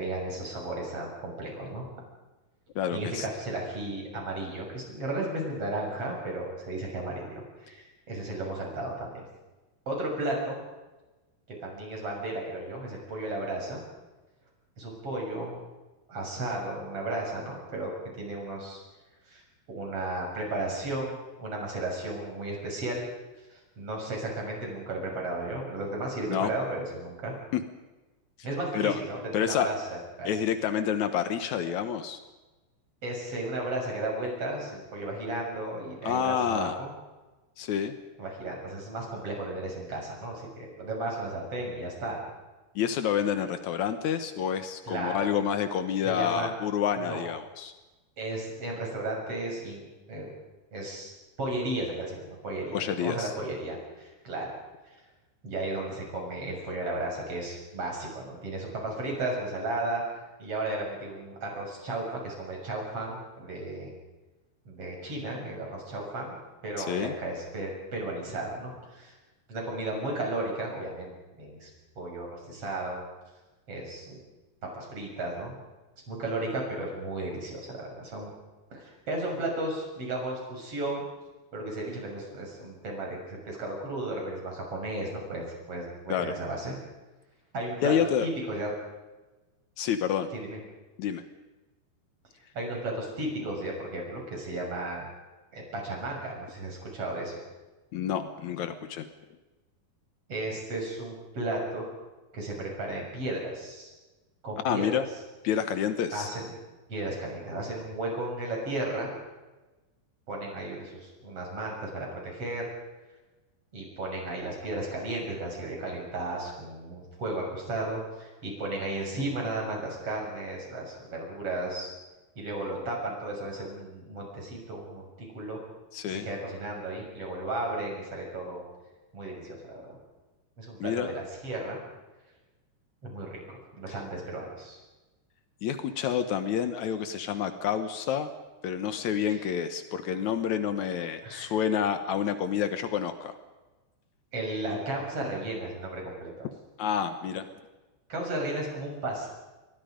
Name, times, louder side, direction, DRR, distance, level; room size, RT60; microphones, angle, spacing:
voice 1, 0.0-1.9 2.9-9.2 9.9-10.6 11.5-13.8 14.8-15.6 16.1-18.8 19.3-19.4 19.7-23.1 23.5-27.4 28.4-30.3 33.0-37.0 38.2-42.3 44.8-45.3 46.0-46.5 47.0-47.3 48.2-49.8 50.1-50.3 50.7-51.1 51.4-54.6 54.9-55.0 55.4-60.0 60.4-63.9 64.7-66.4 66.6-69.2 69.5-71.7 72.0-73.0 73.7-74.2 74.7-75.6 76.1-78.3 78.7-81.0 81.5-86.8 87.5-87.9 88.2-88.7 90.3-90.6 92.5-95.0 95.5-97.4 100.3-101.8 102.3-103.9 104.4-104.9 106.1-106.5 106.9-109.1 110.3-112.7 113.7-121.9 122.4-125.6 126.1-128.6 129.1-130.0 130.6-131.8 133.0-134.8 139.3-139.5 141.2-141.6 144.3-146.5 148.1-149.3, right 2 dB, 30° right, -1 dB, 7.6 m, -34 dB
voice 2, 2.7-3.3 26.3-26.5 27.5-27.6 28.7-29.0 29.3-29.7 30.2-32.2 36.0-36.8 37.6-37.9 42.7-47.7 52.7-53.3 66.8-67.1 86.1-86.3 87.8-88.3 89.8-90.3 91.0-91.2 97.9-99.1 104.6-105.1 105.4-106.3 125.9-126.3 130.8-131.2 133.9-134.0 135.6-138.3 138.6-143.4 146.8-147.5, left 8 dB, 85° left, 9 dB, 1.6 m, -28 dB
29.0 x 23.0 x 5.2 m, 1.1 s
omnidirectional pair, 5.1 m